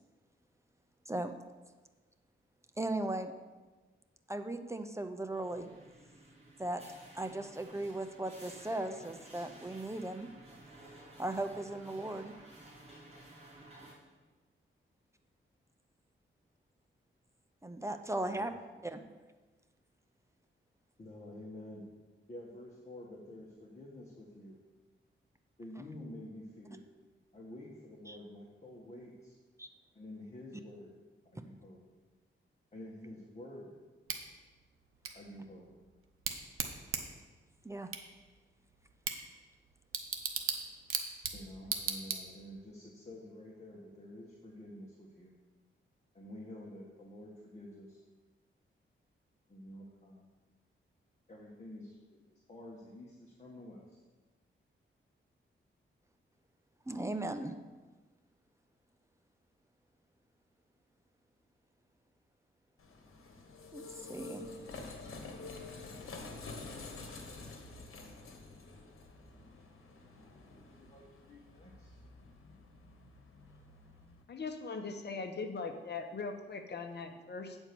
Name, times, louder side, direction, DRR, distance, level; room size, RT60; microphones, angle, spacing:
voice 1, 2.8-3.3 4.3-5.7 6.6-6.8 7.1-10.3 11.2-12.3 17.6-18.5 18.8-19.0 28.1-28.2 29.6-29.7 37.6-37.9 56.9-57.5 63.7-63.8 64.1-64.5, right 1 dB, 15° right, 7 dB, 0.5 m, -37 dB
sound 1, 5.3-13.9, right 1 dB, 30° right, 3.0 m, -55 dB
voice 2, 18.1-18.5 18.8-18.9 21.0-21.9 22.3-24.6 25.6-26.9 27.3-29.4 29.9-31.0 31.2-31.8 32.7-33.8 35.1-35.7 41.3-45.3 46.1-48.0 49.5-50.3 51.3-54.0 70.3-72.0, left 1 dB, 30° left, -3 dB, 1.5 m, -49 dB
Bicycle / Tick, 34.1-42.6, right 6 dB, 85° right, 0.9 m, -40 dB
sound 2, 62.8-74.2, left 3 dB, 85° left, 1.2 m, -49 dB
voice 3, 74.3-77.6, left 4 dB, 55° left, 6 dB, 1.0 m, -40 dB
8.9 x 4.5 x 6.8 m, 1.3 s
wide cardioid pair, 105°, 21 cm